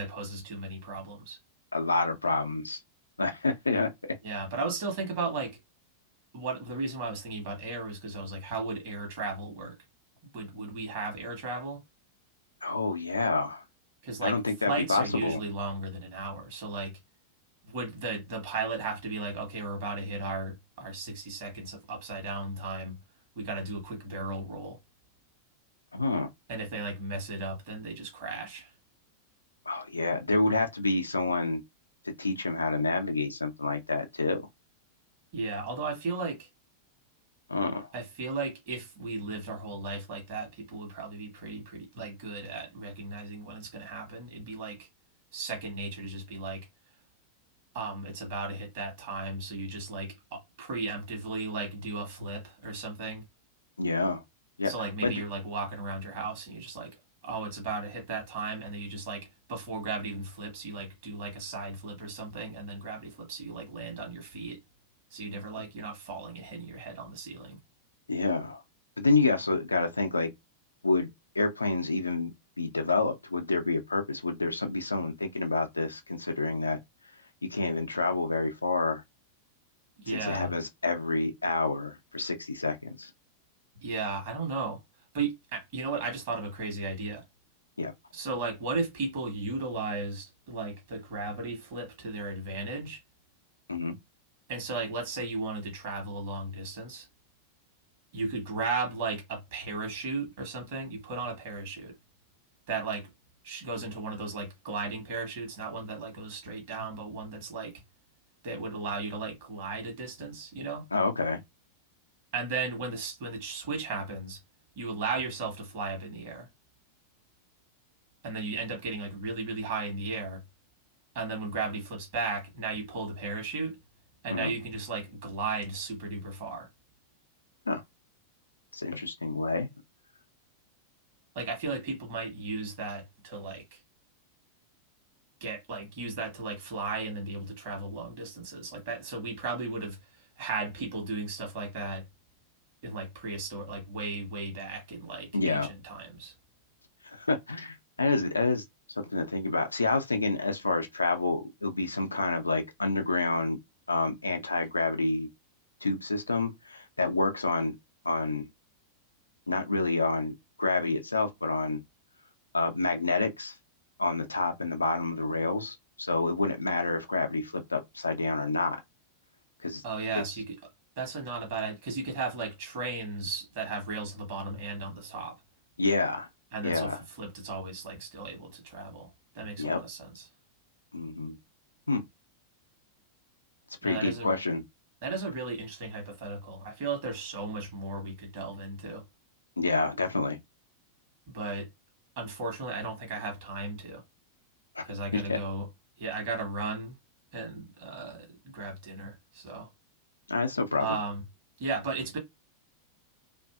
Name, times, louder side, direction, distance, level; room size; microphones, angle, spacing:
voice 1, 0.0-1.4 4.2-5.6 6.3-9.8 10.3-11.8 14.0-14.4 14.6-17.0 17.7-23.0 23.4-24.8 26.5-28.7 35.3-36.5 37.9-44.9 45.3-46.7 47.7-53.2 54.6-64.6 65.1-67.6 80.0-80.5 83.8-84.8 85.1-87.2 88.1-93.0 94.5-97.1 98.1-101.9 102.7-103.1 103.4-107.8 108.4-110.9 112.3-114.4 114.8-116.5 118.2-120.4 121.1-123.8 124.2-126.7 131.3-133.8 135.4-142.0 142.8-146.3 169.8-170.6 171.0-175.4 176.5-180.3 183.8-184.3 185.0-189.0 191.3-191.7 192.2-194.0 194.8-195.7 196.0-197.0 197.3-199.7 200.8-201.2 201.6-202.2, right 3 dB, 50° right, 1.1 m, -35 dB
voice 2, 1.7-2.8 3.2-3.9 12.6-13.6 14.2-15.4 25.9-26.3 29.7-31.6 32.1-34.5 37.5-37.9 53.8-54.2 54.6-54.7 55.0-55.1 68.1-68.6 69.0-70.3 70.8-71.1 71.4-72.3 72.6-76.8 77.4-79.0 80.1-83.1 87.8-87.9 93.7-94.0 110.9-111.4 124.3-124.5 127.7-127.8 128.7-129.7 145.3-145.7 147.1-148.6 149.0-153.6 153.9-155.3 155.8-157.8 158.0-158.5 159.5-161.8 162.5-163.6 164.0-168.8 169.6-169.8 175.8-176.3 176.6-177.0 179.6-179.8 180.9-181.4 181.9-182.0 183.8-184.6 189.6-190.4 194.8-194.9 195.1-195.4 200.3-200.9, left 3 dB, 80° left, 0.4 m, -28 dB
2.6 x 2.4 x 2.3 m
figure-of-eight pair, 90°, 0 cm